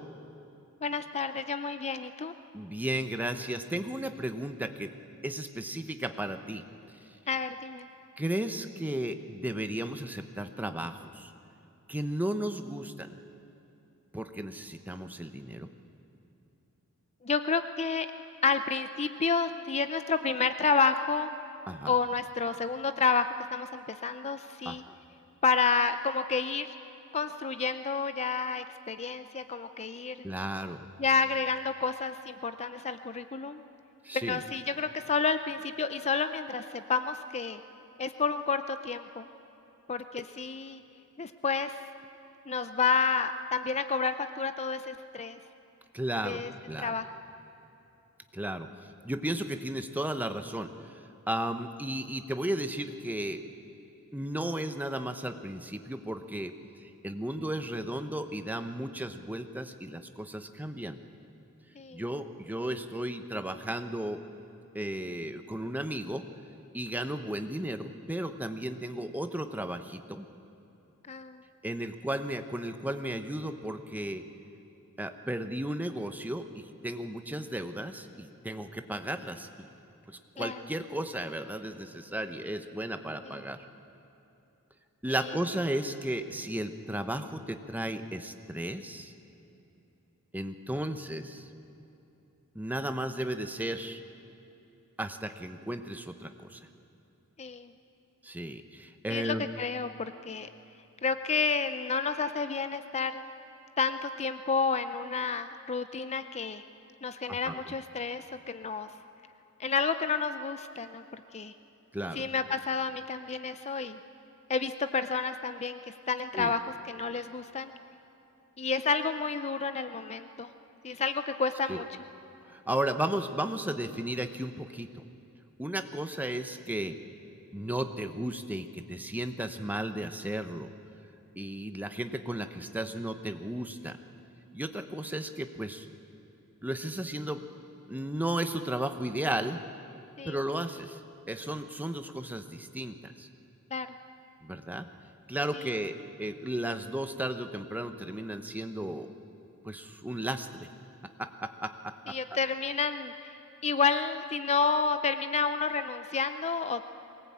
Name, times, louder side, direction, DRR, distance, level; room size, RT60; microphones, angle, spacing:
voice 1, 0.8-2.3 7.3-7.9 17.2-18.1 18.4-21.3 21.9-24.8 25.4-26.7 27.1-30.3 31.0-33.6 34.2-37.6 38.0-39.3 39.9-40.8 41.2-41.8 42.5-45.4 46.2-46.5 46.8-47.1 61.8-62.0 71.1-71.4 80.4-80.6 83.2-83.4 85.3-85.4 97.4-97.7 99.1-100.5 101.0-103.2 103.8-106.6 107.0-108.9 109.6-111.5 112.1-114.0 114.5-117.7 118.6-120.5 120.8-121.8 140.2-140.4 143.7-144.0 145.5-145.6 152.1-153.1 153.6-156.8, left 5 dB, 30° left, 11 dB, 0.6 m, -30 dB
voice 2, 2.5-4.9 5.2-6.6 7.0-7.1 8.2-11.3 11.9-13.1 14.1-15.7 21.7-21.9 24.6-24.9 30.2-30.9 34.0-34.4 45.9-46.4 46.7-46.9 48.3-48.7 49.0-53.4 54.1-56.5 56.8-61.0 61.9-64.2 64.7-66.2 66.7-70.3 71.6-74.2 75.0-79.7 80.1-83.6 85.0-89.1 90.3-91.5 92.5-94.0 95.0-96.6 98.2-99.5 107.3-107.7 111.9-112.3 116.3-116.5 121.7-121.8 122.4-125.0 125.6-127.0 127.5-130.7 131.4-134.0 134.5-135.9 136.6-137.4 137.9-139.6 140.2-141.0 141.3-143.3 144.4-144.9 145.3-149.1 149.6-150.7 151.2-152.4, right 1 dB, 10° right, 8 dB, 0.9 m, -34 dB
22.5 x 18.5 x 8.6 m, 2.9 s
head